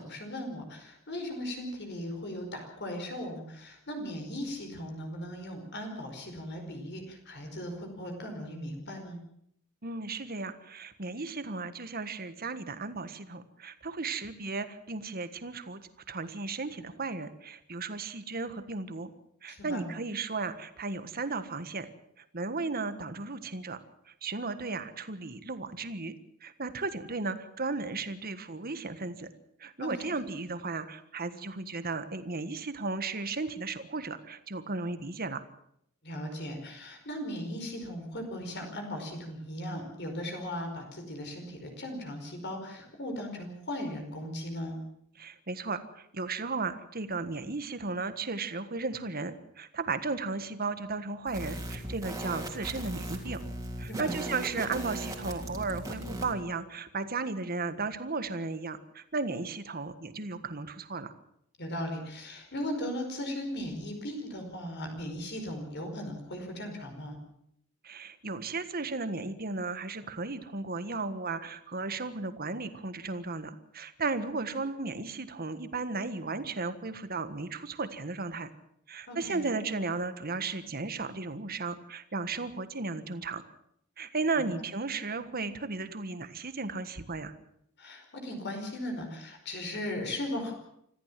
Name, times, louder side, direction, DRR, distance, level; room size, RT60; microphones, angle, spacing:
voice 1, 0.0-9.2 19.5-19.9 29.8-30.1 36.0-44.8 53.9-54.1 61.6-67.2 79.1-79.4 84.4-84.5 87.8-90.5, left 1 dB, 50° left, 4 dB, 4.9 m, -38 dB
voice 2, 9.8-15.8 16.1-19.1 19.4-21.9 22.3-23.8 24.2-26.1 26.4-29.3 29.6-35.4 45.2-53.4 53.8-61.1 67.8-78.5 78.9-83.4 84.0-87.3, right 3 dB, 45° right, 11 dB, 1.5 m, -35 dB
sound 1, 51.3-56.3, right 1 dB, 15° right, 3.4 m, -38 dB
26.0 x 14.5 x 7.6 m, 0.73 s
head